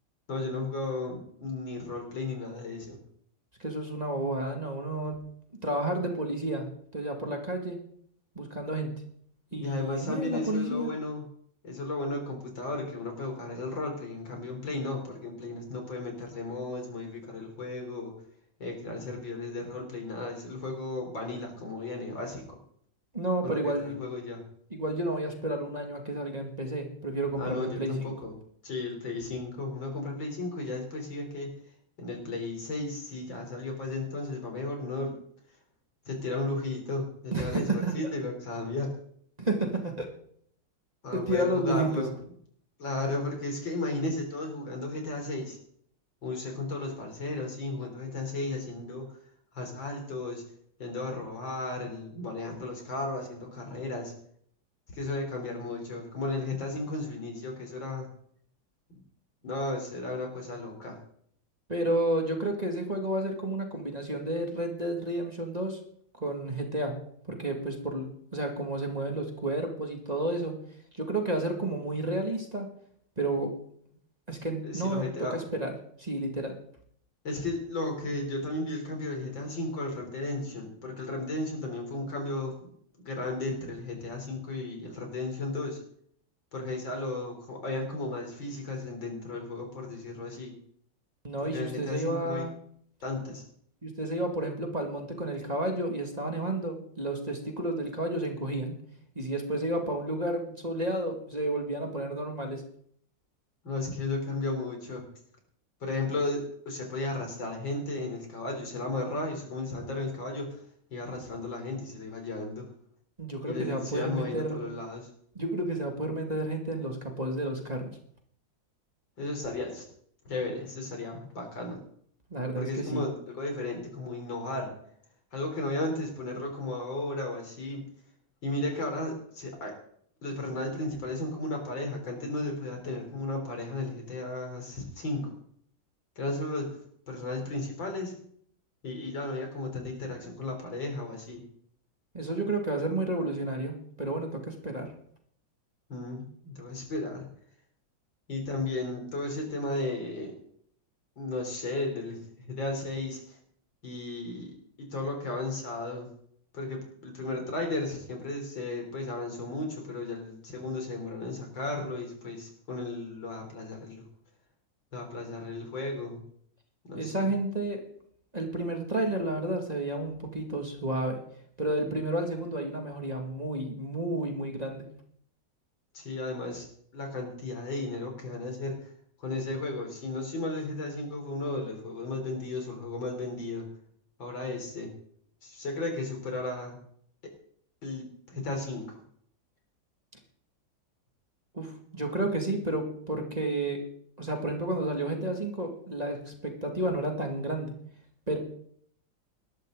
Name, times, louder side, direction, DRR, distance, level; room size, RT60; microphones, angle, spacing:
voice 1, 0.3-3.0 9.6-11.2 11.6-18.2 18.6-22.4 23.4-24.4 27.4-28.3 28.6-31.5 32.0-35.2 36.1-38.9 41.0-42.1 42.8-45.6 46.2-49.1 49.5-50.4 50.8-54.1 54.9-58.1 58.9-59.0 59.4-61.0 74.6-75.4 77.2-82.6 83.0-85.8 86.5-90.5 91.4-92.5 93.0-93.4 103.6-105.0 105.8-110.6 110.9-112.7 113.5-115.1 119.2-119.9 120.2-121.8 122.6-124.7 125.3-127.9 128.4-129.8 130.2-135.3 136.2-136.8 137.1-138.2 138.8-141.4 145.9-147.3 148.3-150.3 151.2-153.4 153.8-154.5 154.8-156.1 156.5-164.0 164.9-166.2 166.9-167.3 175.9-178.9 179.2-183.7 184.2-184.9 185.4-186.8 187.2-187.3 187.8-189.0, left 2 dB, 85° left, 2 dB, 4.5 m, -34 dB
voice 2, 3.6-5.2 5.6-7.8 8.4-8.9 9.5-10.9 23.1-24.0 24.7-28.1 37.3-38.0 39.4-40.0 41.1-42.0 61.7-65.8 66.2-67.0 67.3-70.5 70.9-72.7 73.2-73.5 74.3-75.7 76.0-76.6 91.2-92.5 93.8-98.8 99.2-102.6 113.2-114.7 115.3-117.9 122.3-123.1 142.1-144.9 166.9-167.8 168.3-171.2 171.6-174.8 191.5-193.8 194.2-197.7 198.3-198.4, right 1 dB, 20° right, 2 dB, 2.3 m, -31 dB
19.5 x 12.5 x 3.9 m, 0.64 s
omnidirectional pair, 2.0 m